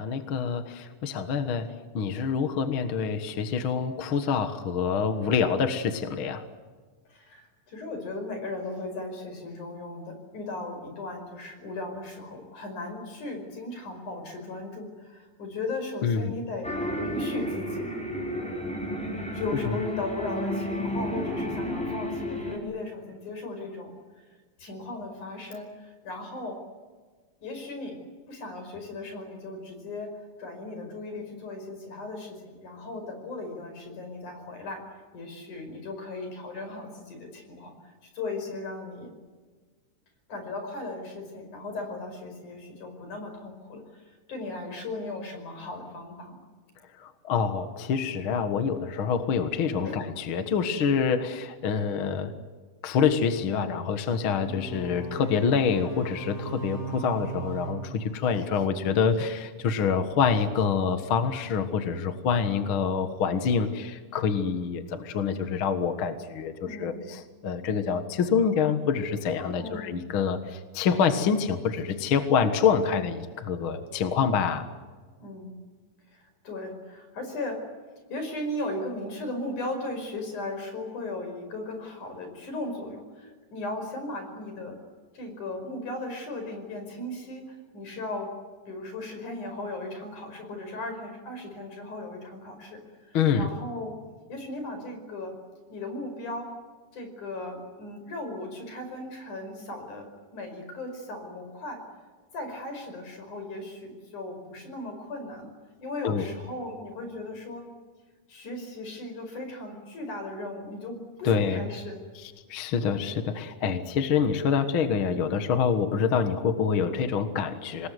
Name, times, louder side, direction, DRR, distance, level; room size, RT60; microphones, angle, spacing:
voice 1, 0.0-1.7 1.9-6.4 16.0-16.3 19.7-19.8 47.0-52.3 52.8-74.7 93.1-93.5 106.0-106.3 111.2-111.6 112.5-117.9, left 6 dB, 50° left, 9 dB, 1.9 m, -26 dB
voice 2, 7.1-16.7 17.0-17.9 19.3-24.3 24.6-26.6 27.4-28.0 28.3-30.1 30.4-34.8 35.1-39.1 40.3-46.3 49.8-50.0 66.6-67.1 69.6-70.0 75.2-75.6 76.4-77.7 78.1-84.8 85.1-88.3 88.7-92.8 93.1-94.0 94.3-95.3 95.7-96.5 96.9-100.1 100.3-101.8 102.3-105.5 105.8-107.7 108.3-112.0, left 2 dB, 70° left, 6 dB, 6.7 m, -37 dB
sound 1, 16.6-22.6, equal, ahead, 4.9 m, -32 dB
sound 2, 54.4-58.8, right 4 dB, 25° left, 3.3 m, -38 dB
26.5 x 20.0 x 9.5 m, 1.4 s
omnidirectional pair, 3.7 m